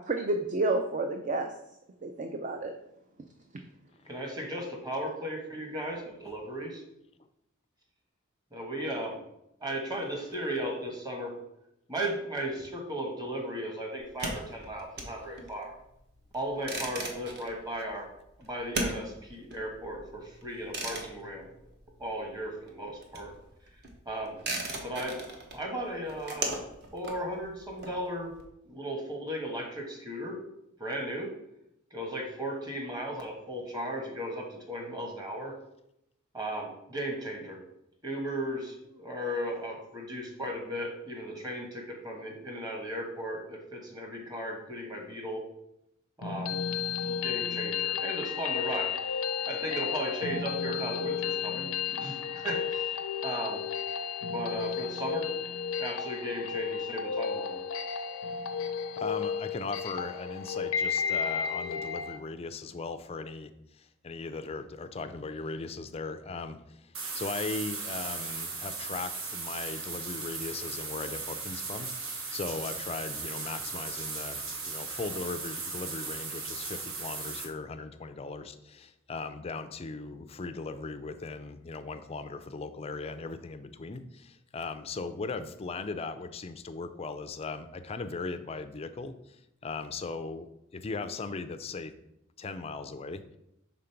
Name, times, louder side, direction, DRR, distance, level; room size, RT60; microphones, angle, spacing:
voice 1, 0.1-1.5 2.0-2.7 3.5-3.6, right 2 dB, 35° right, 6 dB, 0.4 m, -30 dB
voice 2, 4.1-6.8 8.5-9.2 9.6-11.3 11.9-15.7 16.3-18.1 18.4-21.4 22.0-23.3 24.0-24.4 24.7-25.2 25.5-26.5 26.9-28.3 28.6-30.4 30.8-31.3 31.9-35.5 36.3-37.6 38.0-45.4 46.2-46.6 47.1-48.9 49.4-53.6 54.2-55.3 55.8-57.6, equal, 20° right, 1 dB, 1.2 m, -36 dB
sound 1, 14.0-22.4 22.6-28.4, right 2 dB, 50° right, 1.1 m, -38 dB
sound 2, 46.2-62.2, left 7 dB, 80° left, 0.5 m, -33 dB
voice 3, 59.0-63.5 64.0-66.6 67.1-89.1 89.6-91.9 92.4-93.2, left 3 dB, 30° left, 10 dB, 0.4 m, -38 dB
sound 3, 66.9-77.4, right 4 dB, 75° right, 1.2 m, -37 dB
5.1 x 3.7 x 5.7 m, 0.82 s
head